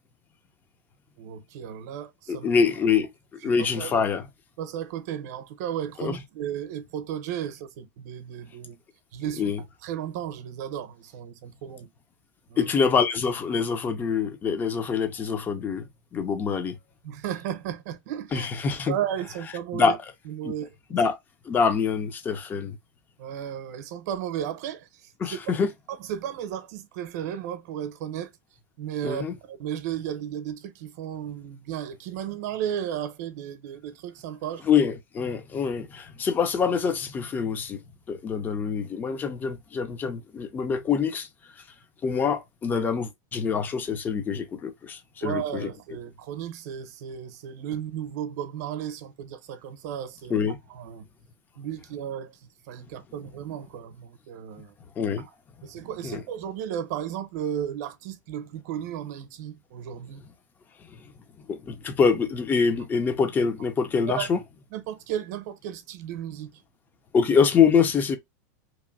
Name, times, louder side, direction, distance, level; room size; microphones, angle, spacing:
voice 1, 1.2-2.5 3.7-4.0 4.6-8.8 9.1-9.5 9.8-11.9 12.5-12.7 17.0-18.5 18.8-20.0 20.3-21.0 23.2-25.6 25.9-28.3 28.8-29.2 29.5-34.6 45.2-50.4 50.7-51.0 51.6-52.3 52.7-54.7 55.2-55.3 55.6-60.2 64.1-64.3 64.7-66.6, right 10 dB, 60° right, 0.7 m, -34 dB
voice 2, 2.3-4.3 6.0-6.2 9.4-9.6 12.6-16.8 18.3-19.0 19.7-20.0 20.4-20.5 20.9-21.2 21.5-22.8 25.2-25.7 29.0-29.4 34.6-37.8 38.1-41.3 42.0-45.7 50.3-50.6 55.0-55.2 56.0-56.2 60.9-61.0 61.5-64.4 67.1-68.2, left 6 dB, 20° left, 0.5 m, -25 dB
3.0 x 2.6 x 2.4 m
supercardioid pair, 140°, 10 cm